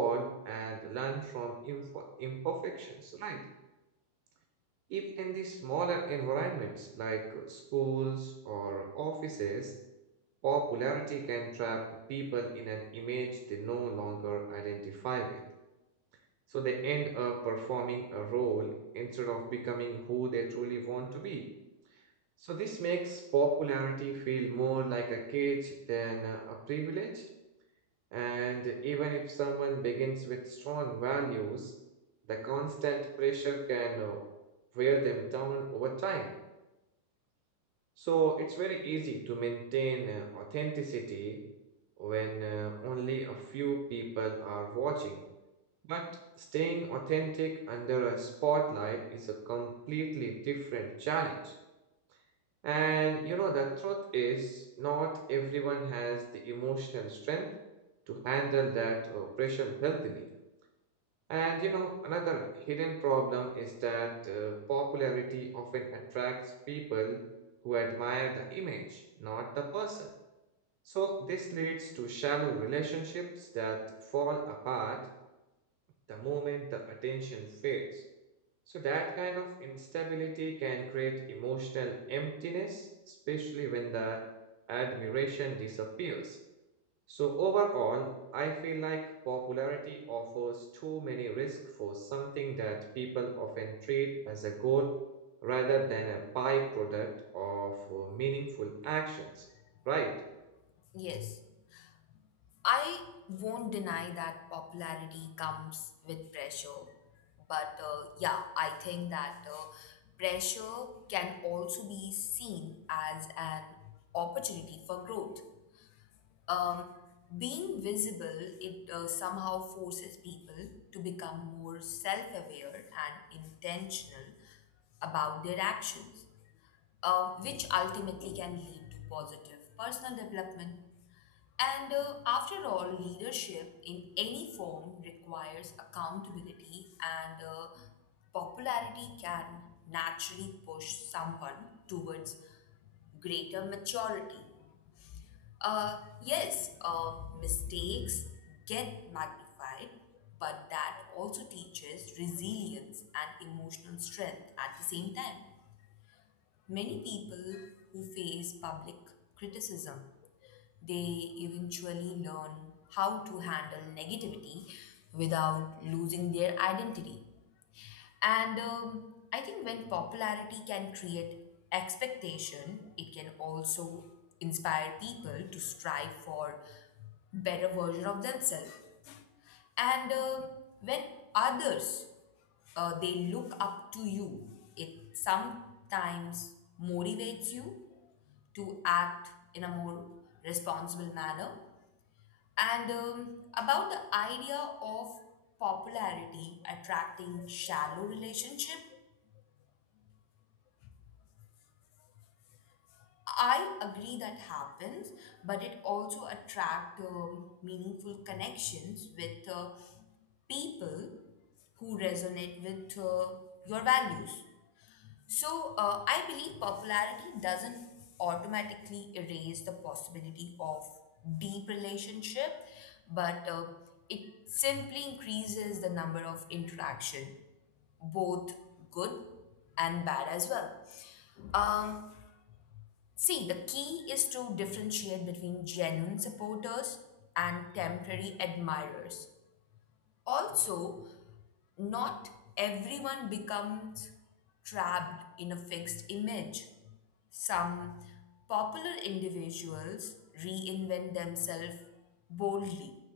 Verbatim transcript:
fall and learn from imp- imperfections, right? If in the smaller environments like schools or offices, popularity can trap people in an image they no longer identify with. So they end up performing a role instead of becoming who they truly want to be. So this makes popularity feel more like a cage than a a privilege. And even if someone begins with strong values, the constant pressure can uh, wear them down over time. So it's very easy to maintain uh, authenticity when uh, only a few people are watching. But staying authentic under a spotlight is a completely different challenge. And you know, the truth is, not everyone has the emotional strength to handle that uh, pressure healthily. And you know, another hidden problem is that uh, popularity often attracts people who admire the image, not the person. So this leads to shallow relationships that fall apart the moment the attention fades. So that kind of instability can create emotional emptiness, especially when the admiration disappears. So overall, I feel like popularity offers too many risks for something that people often treat as a goal rather than a byproduct of uh, meaningful actions. Right? Yes, I won't deny that popularity comes with pressure, but uh, yeah, I think that uh, pressure can also be seen as an opportunity for growth. Um, Being visible, it uh, somehow forces people to become more self aware and intentional about their actions, uh, which ultimately can lead to positive personal development. And uh, after all, leadership in any form requires accountability, and uh, popularity can naturally push someone towards greater maturity. Uh, yes, uh, mistakes get magnified, but that also teaches resilience and emotional strength at the same time. Many people who face public criticism, they eventually learn how to handle negativity without losing their identity. And um, I think when popularity can create expectation, it can also inspire people to strive for better version of themselves. And um when others uh, they look up to you, it sometimes motivates you to act in a more responsible manner. And um, about the idea of popularity attracting shallow relationship, I agree that happens, but it also attract um, meaningful connections with uh, people who resonate with uh, your values. So uh, I believe popularity doesn't automatically erase the possibility of deep relationship, but uh, it simply increases the number of interaction, both good and bad as well. Um, See, the key is to differentiate between genuine supporters and temporary admirers. Also, not everyone becomes trapped in a fixed image. Some popular individuals reinvent themselves boldly.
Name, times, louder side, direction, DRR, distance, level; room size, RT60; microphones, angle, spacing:
voice 1, 0.0-3.5 4.9-9.8 10.4-15.4 16.5-21.5 22.4-27.3 28.1-31.7 32.3-34.3 34.7-36.3 38.0-41.4 42.0-45.2 45.9-46.1 46.4-51.6 52.6-57.5 58.1-60.3 61.3-67.2 67.7-70.1 70.9-75.1 76.1-78.0 78.7-84.3 84.7-86.4 87.1-94.9 95.4-99.5 99.9-100.1, right 6 dB, 80° right, 4 dB, 2.4 m, -34 dB
voice 2, 100.9-101.4 101.7-101.9 102.6-106.9 107.5-113.8 114.1-115.4 115.8-115.9 116.5-116.9 117.3-124.6 125.0-126.3 127.0-130.8 131.6-137.9 138.3-142.6 143.1-144.5 145.0-145.1 145.6-149.9 150.4-155.4 156.7-159.0 159.4-160.1 160.4-160.5 160.8-167.2 167.7-169.1 169.3-171.4 171.7-174.1 174.4-176.9 177.3-182.0 182.7-184.5 184.8-185.6 185.9-186.5 186.8-187.8 188.6-190.1 190.4-191.6 192.6-195.2 195.6-198.9 203.3-209.9 210.5-211.2 211.8-214.4 214.9-217.9 218.2-220.9 221.2-223.8 224.1-227.4 228.0-228.5 228.9-229.3 229.8-232.2 233.2-237.0 237.4-239.3 240.3-241.2 241.8-242.3 242.6-244.1 244.7-246.7 247.3-248.2 248.5-251.8 252.3-253.0, left 10 dB, 90° left, 8 dB, 2.9 m, -36 dB
9.2 x 3.3 x 6.4 m, 1.0 s
omnidirectional pair, 5.2 m